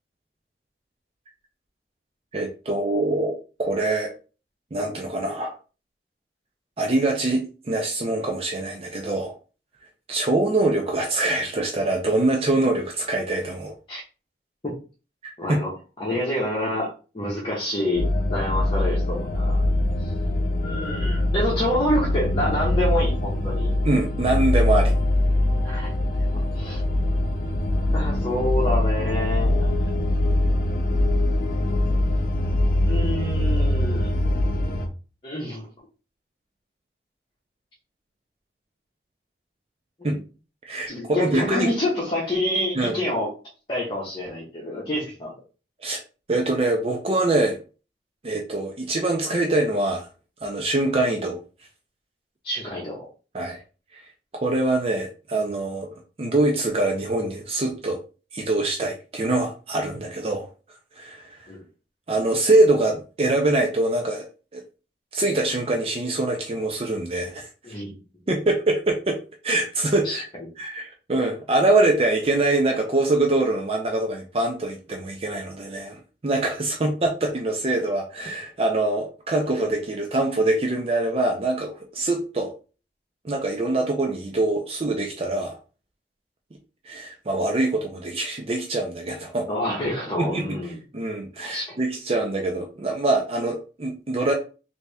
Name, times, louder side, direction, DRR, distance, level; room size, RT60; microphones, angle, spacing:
voice 1, 2.3-4.1 4.7-5.6 6.8-9.3 10.1-13.7 15.2-15.6 23.8-25.0 40.0-40.2 40.6-41.7 42.8-42.9 45.8-46.0 46.3-47.6 48.2-50.1 50.4-51.4 53.3-53.6 53.9-54.0 54.3-58.0 58.3-60.5 60.9-61.5 62.1-64.3 64.5-64.6 65.1-67.5 68.3-70.2 70.6-82.5 83.2-85.6 86.8-89.5 90.2-90.6 90.9-94.3, right 2 dB, 35° right, 2 dB, 0.5 m, -24 dB
voice 2, 15.4-15.7 16.0-19.6 20.0-20.1 20.6-23.7 25.6-25.9 26.2-26.8 27.9-29.8 32.9-34.1 35.2-35.7 40.9-43.3 43.7-45.3 52.4-53.1 61.5-61.6 67.6-68.0 70.0-70.2 89.5-90.8 91.4-91.8, left 1 dB, 30° left, -5 dB, 1.0 m, -27 dB
sound 1, 17.9-34.9, left 1 dB, 50° left, 0.6 m, -23 dB
3.3 x 2.7 x 3.3 m, 0.35 s
head